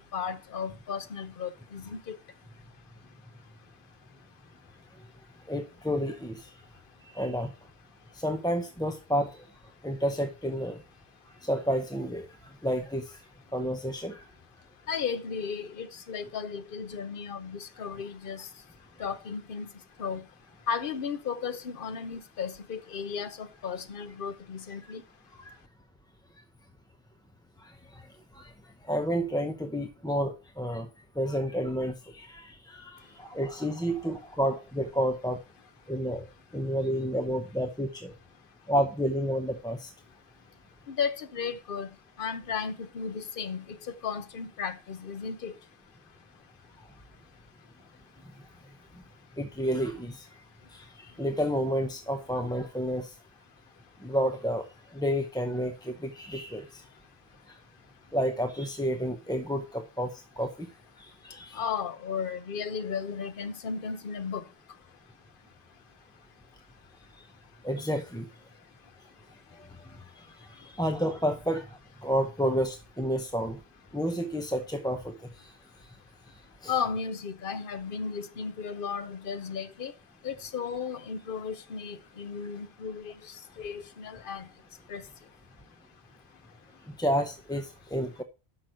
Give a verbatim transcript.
parts of personal growth, isn't it? It truly is. And uh, sometimes those paths intersect in a surprising way, like this conversation. I agree. It's like a little journey of discovery, just talking things through. Have you been focusing on any specific areas of personal growth recently? I've been trying to be more uh, present and mindful. It's easy to caught, get caught up in, uh, in worrying about the future or dwelling on the past. That's a great goal. I'm trying to do the same. It's a constant practice, isn't it? It really is. Little moments of uh, mindfulness throughout the day can make a big difference, like appreciating a good cup of coffee. Oh, or a really well written sentence in a book. Exactly. Or the perfect chord progress in a song. Music is such a powerful thing. Oh, music. I have been listening to a lot of jazz lately. It's so improvisational, improvisational and expressive. Jazz is incredible.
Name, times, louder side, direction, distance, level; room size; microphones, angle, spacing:
voice 1, 0.0-2.2 14.9-18.5 19.0-19.7 20.0-20.2 20.7-25.0 40.9-41.9 42.2-43.8 44.0-45.5 61.5-64.4 76.7-79.9 80.2-84.5 84.9-85.0, left 6 dB, 60° left, 1.0 m, -34 dB
voice 2, 5.5-6.5 7.0-7.5 8.1-9.5 9.8-10.8 11.4-12.3 12.6-13.2 13.5-14.2 25.4-25.6 27.6-28.1 28.3-28.5 28.8-30.9 31.2-35.4 35.9-36.2 36.5-38.1 38.7-39.9 49.4-50.3 50.7-53.1 54.0-54.6 54.9-56.8 57.5-57.6 58.1-60.7 61.0-61.7 67.6-68.3 69.6-71.7 72.0-73.6 73.9-75.5 76.6-76.7 87.0-88.2, equal, 5° left, 0.5 m, -30 dB
6.1 x 5.9 x 6.3 m
omnidirectional pair, 1.1 m